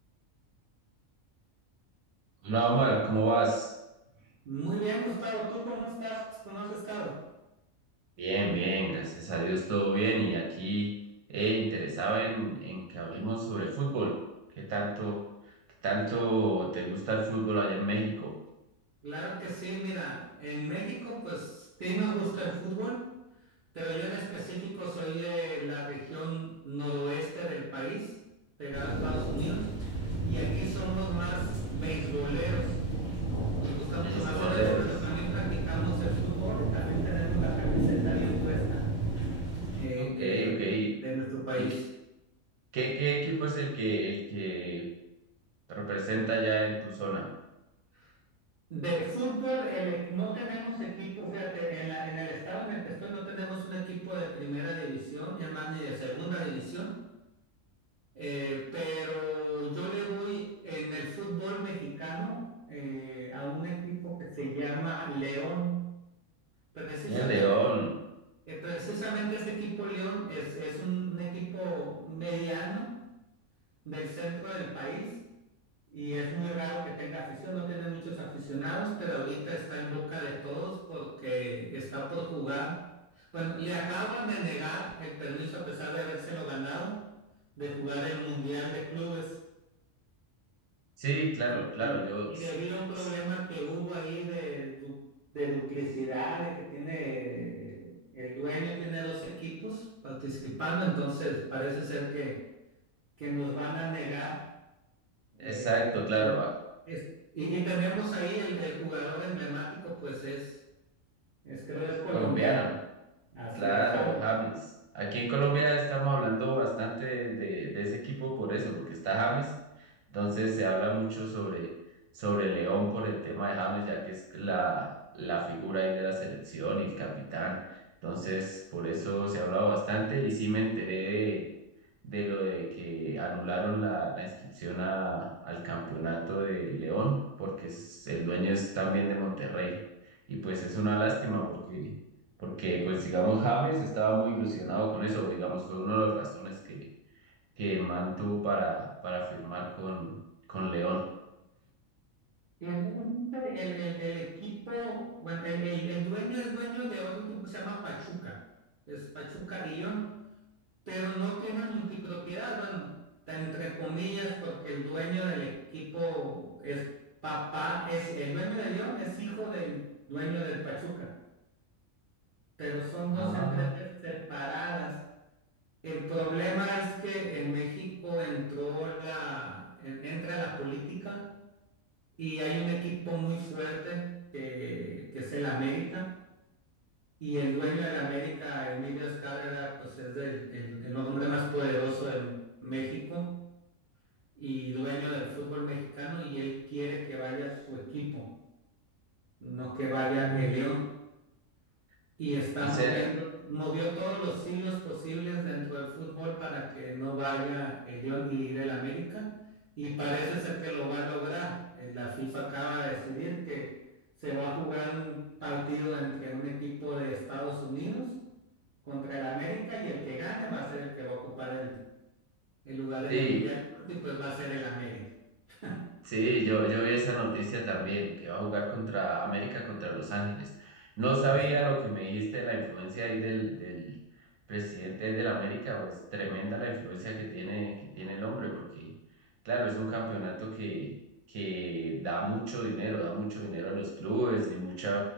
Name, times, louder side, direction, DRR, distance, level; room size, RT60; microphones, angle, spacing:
voice 1, 2.4-3.7 8.2-11.0 11.3-14.2 14.6-15.5 15.8-18.3 34.0-34.9 40.0-40.9 41.6-41.8 42.7-44.8 45.7-47.3 67.1-68.0 91.0-92.5 93.0-93.1 105.4-106.5 112.1-112.8 113.5-114.6 114.9-121.7 122.1-131.5 132.0-142.0 142.4-146.9 147.6-150.2 150.5-151.1 173.1-173.7 200.1-200.5 202.6-203.1 223.1-223.5 226.1-233.9 234.5-238.9 239.4-241.0 241.3-245.0, right 3 dB, 85° right, 0 dB, 1.1 m, -31 dB
voice 2, 4.4-7.2 19.0-23.1 23.7-28.1 28.6-29.7 30.2-32.8 33.6-38.9 39.7-40.7 41.0-41.8 48.0-48.1 48.7-57.0 58.1-65.9 66.7-67.6 68.5-73.0 73.9-75.2 75.9-82.8 83.2-87.0 87.6-89.4 91.5-92.0 92.3-95.0 95.3-102.4 103.2-104.5 105.3-105.9 106.2-106.4 106.9-110.6 111.4-112.6 113.3-114.2 152.6-158.4 158.9-160.1 160.9-163.0 163.3-166.9 167.2-171.1 172.6-175.1 175.8-181.3 182.2-186.1 187.2-193.4 194.4-198.3 199.4-200.9 202.2-209.3 209.8-213.8 214.2-218.2 218.8-221.8 222.6-223.6 223.9-225.1 225.6-225.9 231.3-231.6, right 2 dB, 50° right, -9 dB, 0.7 m, -35 dB
sound 1, 28.7-39.9, right 2 dB, 5° right, 1.0 m, -32 dB
3.1 x 2.1 x 3.2 m, 0.94 s
omnidirectional pair, 1.4 m